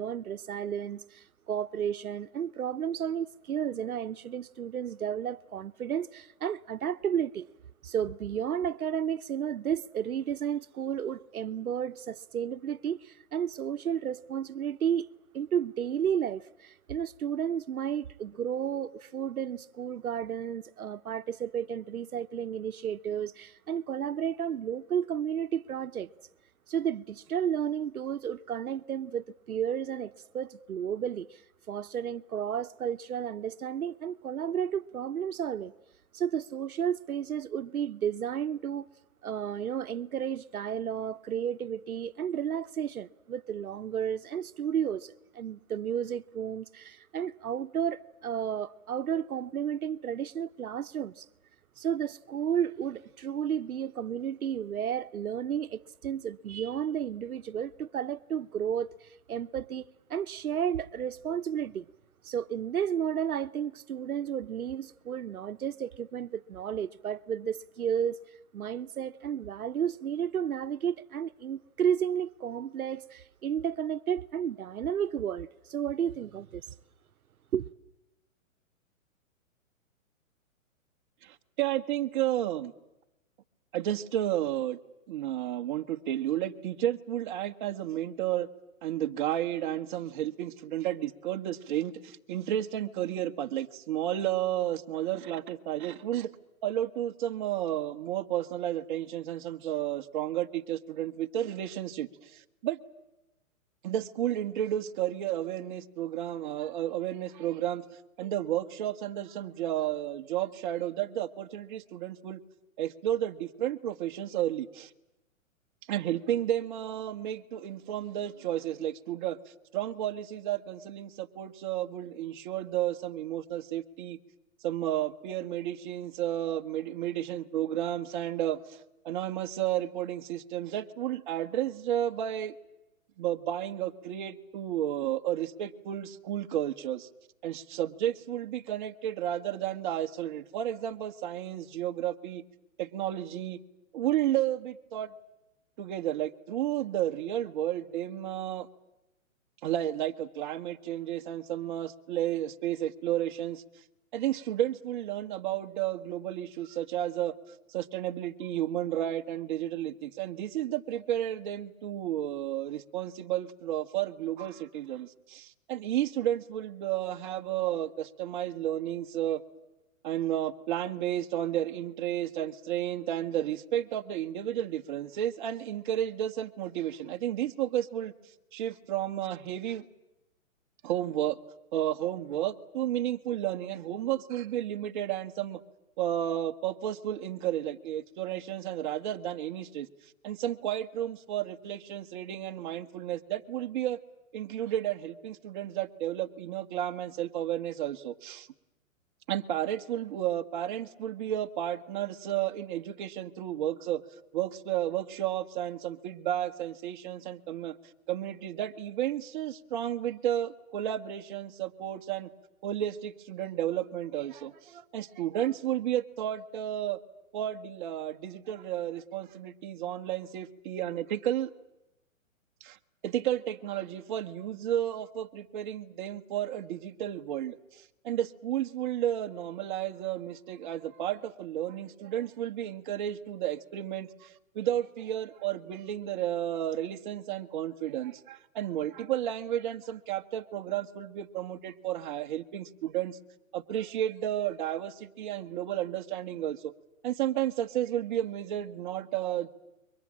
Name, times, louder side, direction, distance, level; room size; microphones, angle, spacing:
voice 1, 0.0-7.5 7.8-15.1 15.3-26.1 26.7-31.4 31.7-35.7 36.1-38.9 39.2-51.3 51.8-59.8 60.1-61.9 62.2-68.2 68.5-76.7 77.5-77.7, right 9 dB, 90° right, 0.9 m, -32 dB
voice 2, 81.2-82.7 83.7-84.8 85.1-88.5 88.8-96.3 96.6-102.8 103.8-107.9 108.2-112.4 112.8-114.9 115.9-119.4 119.7-124.2 124.6-128.8 129.0-132.5 133.2-137.1 137.4-142.4 142.8-143.6 143.9-145.1 145.8-148.7 149.6-153.6 154.1-157.3 157.7-169.4 170.0-178.1 178.5-179.9 180.8-181.4 181.7-185.6 186.0-189.9 190.2-194.0 194.3-198.5 199.3-204.0 204.3-207.7 208.1-212.3 212.6-217.0 217.3-221.5 222.6-222.8 223.0-243.2 243.5-246.7 247.0-249.5, right 12 dB, 35° right, 1.2 m, -32 dB
29.0 x 23.0 x 7.4 m
hypercardioid pair, 150°, 42 cm